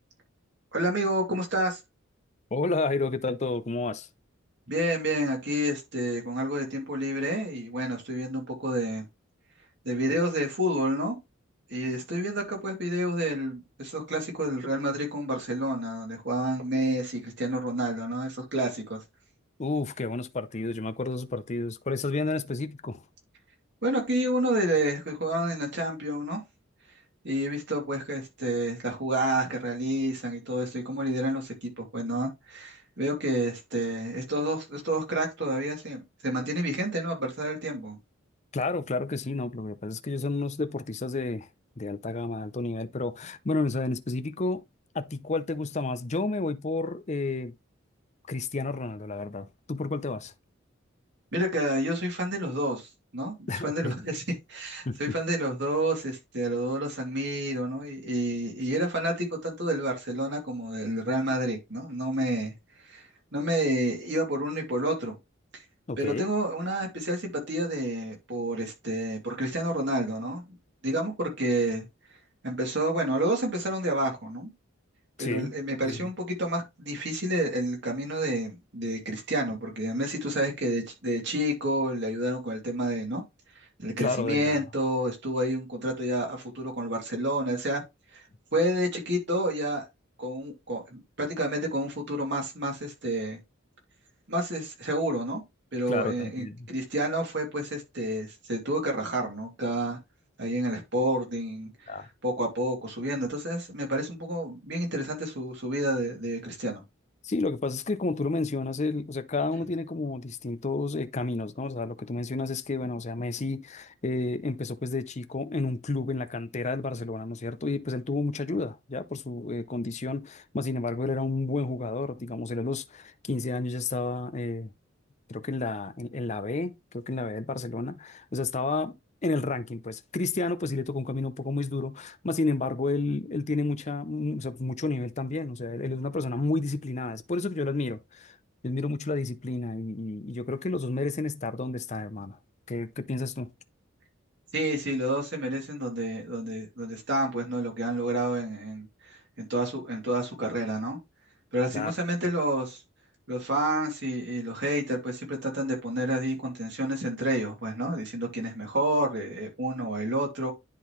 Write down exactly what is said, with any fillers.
Hola amigo, ¿cómo estás? Hola Jairo, ¿qué tal todo? ¿Cómo vas? Bien, bien, aquí este, con algo de tiempo libre y bueno, estoy viendo un poco de, de videos de fútbol, ¿no? Y estoy viendo acá pues videos de esos clásicos del Real Madrid con Barcelona, donde jugaban Messi y Cristiano Ronaldo, ¿no? Esos clásicos. Uf, qué buenos partidos, yo me acuerdo de esos partidos. ¿Cuál estás viendo en específico? Bueno, aquí uno de los que jugaban en la Champions, ¿no? Y he visto pues que este, las jugadas que realizan y todo eso y cómo lideran los equipos, pues, ¿no? Veo que este, estos dos, estos dos cracks todavía se, se mantienen vigentes, ¿no? A pesar del tiempo. Claro, claro que sí, no, pero lo que pasa es que ellos son unos deportistas de, de alta gama, de alto nivel, pero bueno, o sea, en específico, ¿a ti cuál te gusta más? Yo me voy por eh, Cristiano Ronaldo, la verdad. ¿Tú por cuál te vas? Mira que yo soy fan de los dos, ¿no? Fan de los, Ok. sí, soy fan de los dos, este, a los dos los admiro, ¿no? Y, y, y era fanático tanto del Barcelona como del Real Madrid, ¿no? No me, no me iba por uno y por otro. Ok, Pero tengo una especial simpatía de, por, este, por Cristiano Ronaldo, ¿no? Digamos porque empezó, bueno, los dos empezaron de abajo, ¿no? Pero sí, eh, me sí, pareció un sí. poquito más difícil el, el camino de, de Cristiano, porque a Messi tú sabes que de, ch- de chico le ayudaron con el tema de, ¿no? Del Claro, de la... crecimiento, estuvo ahí un contrato ya a futuro con el Barcelona, o sea, fue de chiquito ya con, un- con- prácticamente con un futuro más, más, este, más es- seguro, ¿no? Pero Claro, eh, eh, también. Cristiano fue pues este, se tuvo que rajar, ¿no? Acá, ahí en el Sporting, Ah. poco a poco, subiendo. Entonces me parece un poco bien interesante su, su vida de, de Cristiano. Sí, lo que pasa es que como tú lo mencionas, el- o sea, cada uno tiene como distintos eh, caminos, ¿no? O sea, lo que tú mencionas es que, bueno, o sea, Messi eh, empezó pues de chico en un club en la cantera del Barcelona, ¿no es cierto? Y pues él tuvo mucha ayuda, ya, por su eh, condición, más sin embargo, él era un buen jugador, digamos, él a los quince años ya estaba, eh, creo que en la, en, en la B, creo que en la B del Barcelona, o sea, estaba en el ranking, pues. Cristiano, pues sí le tocó un camino un poco muy duro, más sin embargo, él, él tiene mucha, mm, o sea, mucho nivel también. O sea, él, él es una persona muy disciplinada. Es por eso que yo lo admiro. Yo admiro mucho la disciplina y, y- y yo creo que los dos merecen estar donde están, hermano. ¿Qué, qué piensas tú? Sí, sí, los dos se merecen donde, donde, donde están, pues, ¿no? Lo que han logrado en, en, en toda su, en toda su carrera, ¿no? Pero Claro. lastimosamente los, los fans y, y los haters, pues, siempre tratan de poner ahí contenciones entre ellos, pues, ¿no? Diciendo quién es mejor, eh, uno o el otro.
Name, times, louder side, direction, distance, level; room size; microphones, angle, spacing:
voice 1, 0.7-1.8 4.7-9.0 9.8-11.2 11.7-19.0 23.8-26.4 27.2-38.0 51.3-54.2 54.5-62.5 62.8-63.1 63.3-65.2 66.0-70.4 70.8-71.8 72.4-74.5 75.2-83.2 83.8-87.8 88.1-88.2 88.5-89.8 90.2-93.4 94.3-95.4 95.7-100.0 100.4-101.7 102.2-106.8 144.5-151.0 151.5-152.8 153.3-160.5, right 1 dB, 60° right, 2.8 m, -29 dB
voice 2, 2.5-4.1 19.6-23.0 38.5-41.5 41.8-44.6 44.9-47.5 48.3-50.3 53.5-54.0 54.9-55.0 65.9-66.3 75.2-75.5 75.8-76.1 84.0-84.6 95.9-96.7 101.9-102.1 107.2-124.7 125.3-128.9 129.2-138.3 138.6-142.4 142.7-143.5 151.7-151.9, left 3 dB, 35° left, 0.6 m, -31 dB
10.5 x 3.9 x 3.1 m
head